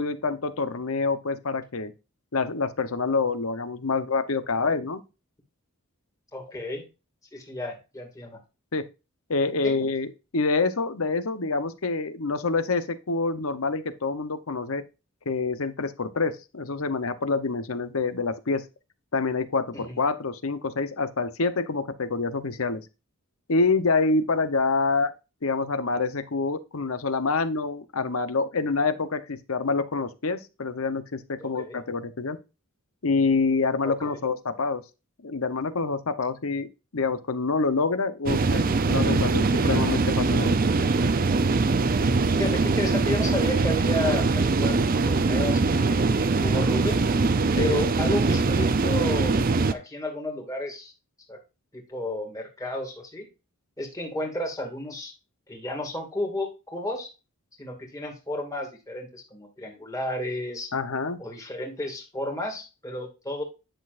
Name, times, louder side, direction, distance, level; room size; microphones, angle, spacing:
voice 1, 0.0-1.9 2.3-5.0 8.7-8.8 9.3-10.1 10.3-14.8 15.3-18.6 19.1-22.8 23.5-25.1 25.4-32.4 33.0-34.8 35.2-36.7 36.9-40.6 47.6-47.8 60.7-61.2, left 4 dB, 70° left, 0.9 m, -26 dB
voice 2, 6.3-6.8 7.3-8.4 9.6-9.8 19.7-20.0 31.4-31.8 33.8-34.2 42.3-47.0 47.6-50.9 51.3-51.4 51.7-53.3 53.8-55.1 55.5-57.1 57.6-60.7 61.2-63.4, left 1 dB, 15° left, 2.3 m, -32 dB
sound 1, 38.3-49.7, right 3 dB, 40° right, 0.5 m, -22 dB
10.0 x 6.3 x 2.5 m
head